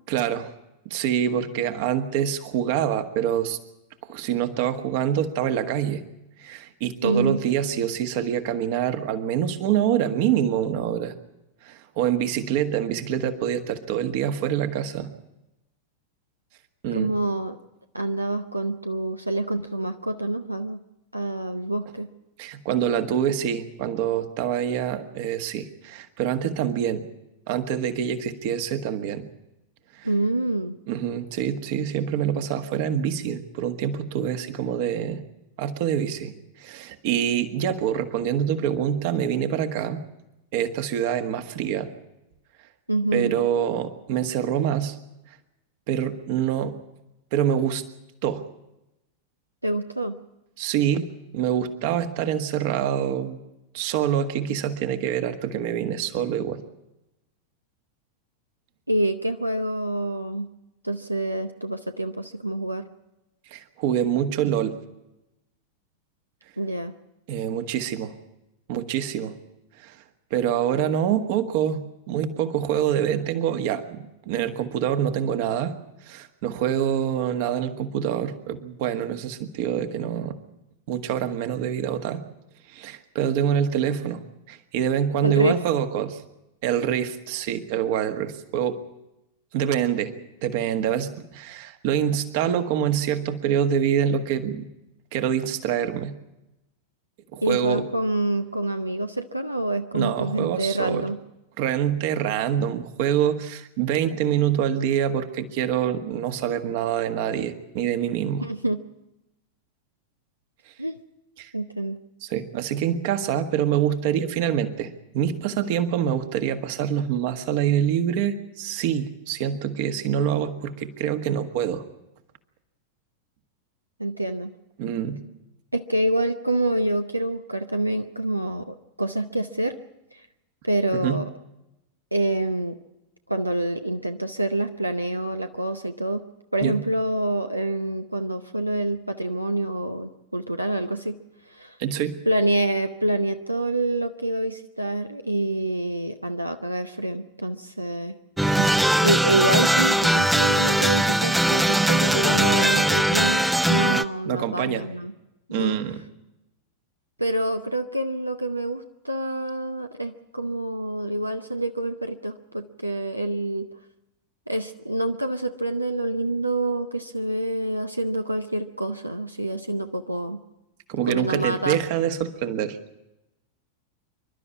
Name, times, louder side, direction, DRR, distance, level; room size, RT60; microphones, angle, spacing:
voice 1, 0.1-0.5 0.9-3.6 4.1-6.0 6.4-11.1 11.6-15.1 16.8-17.1 22.4-27.0 27.5-29.3 30.0-30.1 30.9-35.2 35.6-40.0 40.5-41.9 43.1-44.9 45.9-46.7 47.3-47.8 48.2-48.4 50.6-51.1 51.3-53.4 53.7-56.6 63.5-64.7 67.3-68.1 68.7-69.3 69.8-69.9 70.3-75.7 76.0-80.3 80.9-82.2 82.7-84.2 84.5-86.2 86.6-88.8 89.5-90.1 90.4-94.7 95.1-96.2 97.3-97.9 99.9-101.1 101.6-108.5 111.4-111.5 112.2-121.8 124.8-125.2 131.0-131.2 136.6-136.8 141.8-142.1 148.4-148.7 154.2-154.8 155.5-156.0 170.9-172.8, right 9 dB, 50° right, 8 dB, 1.6 m, -25 dB
voice 2, 7.0-7.4 16.9-17.6 17.9-20.8 21.1-22.1 30.0-30.8 42.9-43.3 49.6-50.2 58.9-60.5 60.8-62.9 66.6-66.9 85.2-85.6 97.4-101.2 108.4-108.8 110.8-111.0 111.5-112.0 124.0-124.5 125.7-129.8 130.1-130.2 130.6-131.3 132.1-132.8 133.3-136.2 136.5-141.2 141.5-141.8 142.3-148.2 149.0-153.4 153.7-155.1 155.5-155.8 157.2-163.7 164.5-170.4 171.0-171.8, right 1 dB, 85° right, 8 dB, 0.7 m, -26 dB
Warm Breeze, 148.4-154.0, right 1 dB, 5° right, 0.7 m, -20 dB
27.0 x 12.5 x 8.6 m, 0.94 s
figure-of-eight pair, 90°, 0 cm